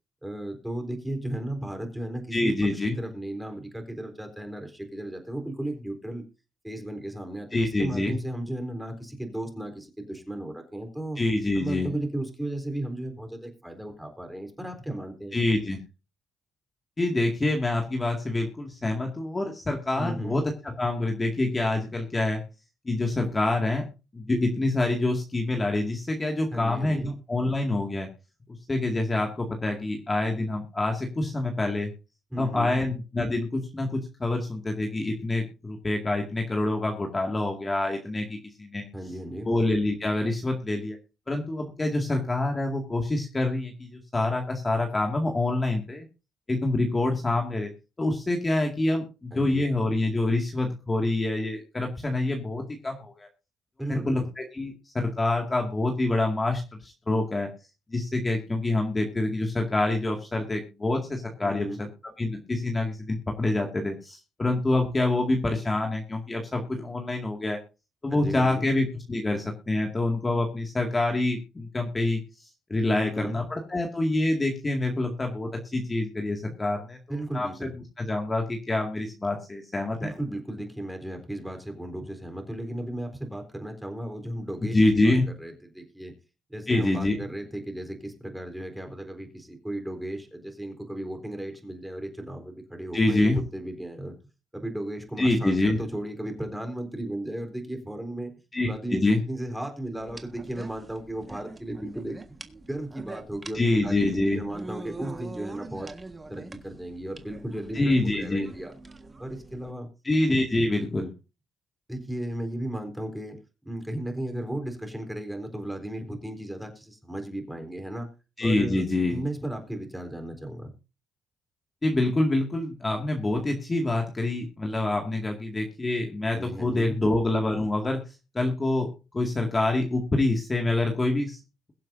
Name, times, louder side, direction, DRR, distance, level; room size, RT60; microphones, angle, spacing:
voice 1, 0.2-2.5 3.0-6.2 6.6-11.2 11.6-15.4 20.0-20.5 26.5-27.1 32.3-32.8 38.9-39.5 49.3-49.6 53.8-54.3 61.4-61.8 68.1-68.7 72.9-73.4 77.1-77.7 80.0-86.1 86.5-94.1 94.5-98.3 98.6-99.0 99.3-102.2 102.7-105.9 106.3-108.7 109.2-109.9 111.9-113.4 113.6-118.1 118.4-118.8 119.1-120.7 126.3-127.0, right 1 dB, 5° right, 4 dB, 3.8 m, -35 dB
voice 2, 2.3-3.0 7.5-8.2 11.2-11.9 15.3-15.8 17.0-22.4 22.9-23.8 24.1-28.1 28.5-31.9 32.4-38.9 39.5-41.0 41.3-46.1 46.5-47.7 48.0-53.3 53.9-57.5 57.9-61.9 62.2-67.6 68.0-72.2 72.7-77.0 77.3-77.7 78.0-80.1 84.6-85.2 86.7-87.2 92.9-93.4 95.2-95.8 98.5-99.2 103.5-104.4 107.7-108.5 110.0-111.1 118.4-119.2 121.8-128.0 128.3-128.9 129.1-131.4, left 2 dB, 25° left, 2 dB, 2.1 m, -26 dB
sound 1, 100.0-109.7, right 3 dB, 25° right, 1.6 m, -44 dB
22.0 x 7.5 x 2.7 m, 0.30 s
cardioid pair, 90°, 0 cm